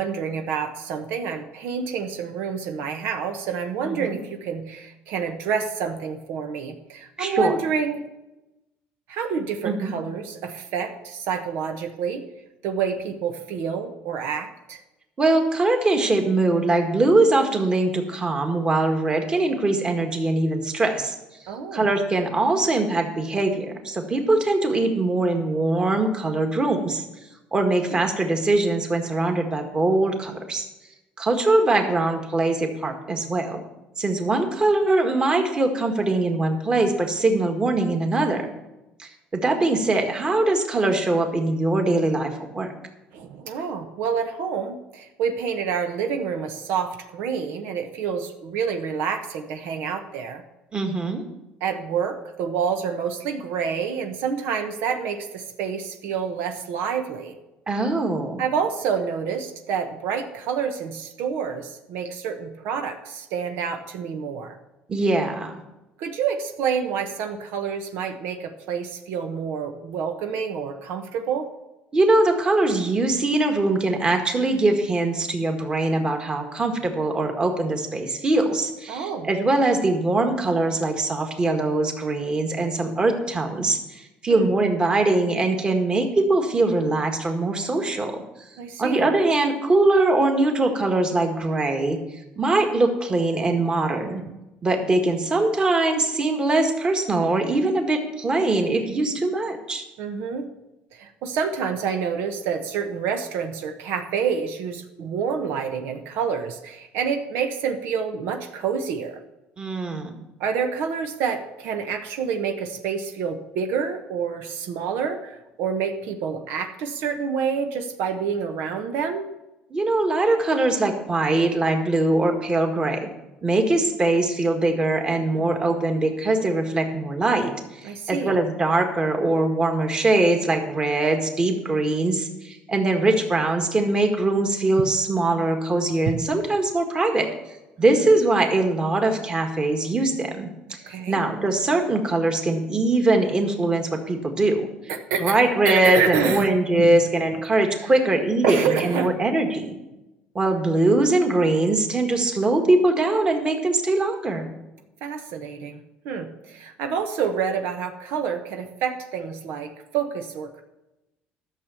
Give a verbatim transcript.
Wondering about something. I'm painting some rooms in my house and I'm wondering if Mhm. you can can address something for me. I'm Sure. wondering, how do different Mhm. colors affect psychologically the way people feel or act? Well, color can shape mood. Like blue is often linked to calm, while red can increase energy and even stress. Oh, Colors can also impact behavior. So people tend to eat more in warm, colored rooms or make faster decisions when surrounded by bold colors. Cultural background plays a part as well, since one color might feel comforting in one place but signal warning in another. With that being said, how does color show up in your daily life or work? oh. Well, at home, we painted our living room a soft green and it feels really relaxing to hang out there. Hmm. At work, the walls are mostly gray and sometimes that makes the space feel less lively. Oh. I've also noticed that bright colors in stores make certain products stand out to me more. Yeah. Could you explain why some colors might make a place feel more welcoming or comfortable? You know, the colors you see in a room can actually give hints to your brain about how comfortable or open the space feels, Oh, as well as the warm colors like soft yellows, greens, and some earth tones feel hmm, more inviting and can make people feel relaxed or more social. I On the see. other hand, cooler or neutral colors like gray might look clean and modern, but they can sometimes seem less personal or even a bit plain if used too much. Mm-hmm. Well, sometimes I notice that certain restaurants or cafes use warm lighting and colors, and it makes them feel much cozier. Mm. Are there colors that can actually make a space feel bigger or smaller or make people act a certain way just by being around them? You know, lighter colors like white, light blue, or pale gray make a space feel bigger and more open because they reflect more light, I as well see. as darker or warmer shades like reds, deep greens, and then rich browns can make rooms feel smaller, cozier, and sometimes more private. This Hmm. is why a lot of cafes use them. Okay. Now, the certain colors can even influence what people do. Bright reds and oranges can encourage quicker eating and more energy, while blues and greens tend to slow people down and make them stay longer. Fascinating. Hmm. I've also read about how color can affect things like focus or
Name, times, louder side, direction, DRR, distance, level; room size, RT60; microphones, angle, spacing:
voice 1, 0.0-8.0 9.1-12.2 12.6-14.8 21.5-21.9 27.8-28.0 43.1-50.4 51.6-57.4 58.4-64.6 66.0-71.5 78.9-79.3 84.3-84.5 88.6-89.1 98.3-98.6 100.0-100.5 100.9-109.2 110.4-119.3 125.3-125.5 127.8-128.4 136.1-136.2 138.0-138.1 140.8-141.2 144.9-145.4 145.6-146.5 146.8-147.0 147.3-147.4 147.8-147.9 148.4-149.1 155.0-155.8 156.0-160.6, right 6 dB, 80° right, 5 dB, 1.1 m, -28 dB
voice 2, 7.2-7.5 9.6-9.9 15.2-21.2 21.7-27.0 27.5-30.6 31.2-33.6 34.0-38.5 39.0-42.7 50.7-51.2 57.7-58.4 64.9-65.6 71.9-88.1 88.8-92.0 92.4-94.2 94.6-99.8 109.6-110.2 119.7-123.1 123.4-127.5 127.8-137.3 137.8-140.8 141.1-144.7 145.2-149.7 150.4-154.5, right 2 dB, 25° right, 3 dB, 1.7 m, -22 dB
12.0 x 6.7 x 6.9 m, 0.97 s
cardioid pair, 125°, 4 cm